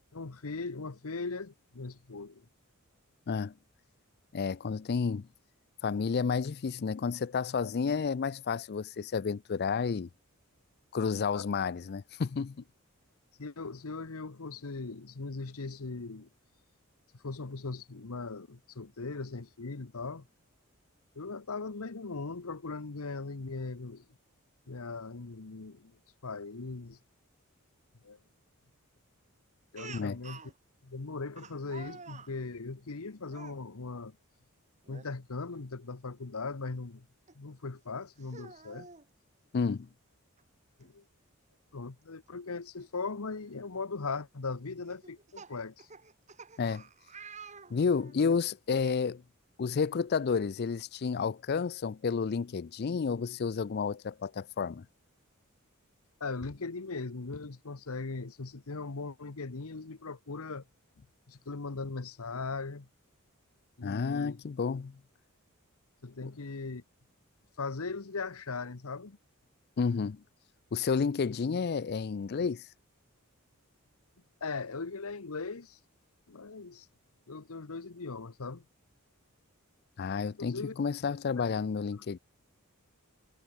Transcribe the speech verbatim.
Um filho, uma filha, minha esposa. Ah, é, quando tem família é mais difícil, né? Quando você tá sozinha é mais fácil você se aventurar e cruzar os mares, né? Se, eu, se hoje eu fosse, se não existisse, se fosse uma pessoa uma, solteira, sem filho e tal, eu já estava no meio do mundo procurando ganhar dinheiro, ganhar em outros países. É. Teoricamente, demorei para fazer isso porque eu queria fazer uma, uma- um intercâmbio no tempo da faculdade, mas não, não foi fácil, não deu certo. Hum, Pronto, depois que a gente se forma e é o modo hard da vida, né? Fica complexo. é. Viu? E os, é, os recrutadores, eles te alcançam pelo LinkedIn ou você usa alguma outra plataforma? Ah, o LinkedIn mesmo, viu? Eles conseguem, se você tiver um bom LinkedIn, eles lhe procuram, ficam lhe mandando mensagem Ah, e que bom. você tem que fazer eles lhe acharem, sabe? Uhum. O seu LinkedIn é, é em inglês? É, hoje ele é inglês, mas eu tenho os dois idiomas, sabe? Ah, eu tenho que Inclusive, começar a trabalhar no meu LinkedIn.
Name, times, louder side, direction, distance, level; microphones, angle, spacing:
voice 1, 0.1-2.5 11.3-11.4 13.4-16.3 17.2-20.3 21.1-24.0 24.7-26.0 26.2-27.0 28.0-28.2 29.7-30.4 30.8-34.2 34.9-37.1 37.3-38.9 40.8-41.0 41.7-45.9 56.2-60.6 61.3-62.9 63.8-64.4 66.0-66.8 67.6-69.2 74.4-75.8 76.3-76.9 77.3-78.6 80.4-80.7, left 3 dB, 80° left, 1.0 m, -39 dB
voice 2, 4.3-5.3 5.8-10.1 10.9-12.6 29.9-30.2 39.5-39.9 46.6-46.8 47.7-49.2 49.6-54.9 63.8-65.0 69.8-70.2 70.7-72.7 80.0-82.2, left 5 dB, 45° left, 0.4 m, -31 dB
Speech, 29.8-30.5 31.4-32.3 33.3-33.6 34.8-35.1 35.5-35.6 37.3-37.4 38.2-39.1 40.4-40.5 40.8-40.9 42.8-42.9 43.5-43.8 44.9-48.2, right 5 dB, 30° right, 2.9 m, -49 dB
head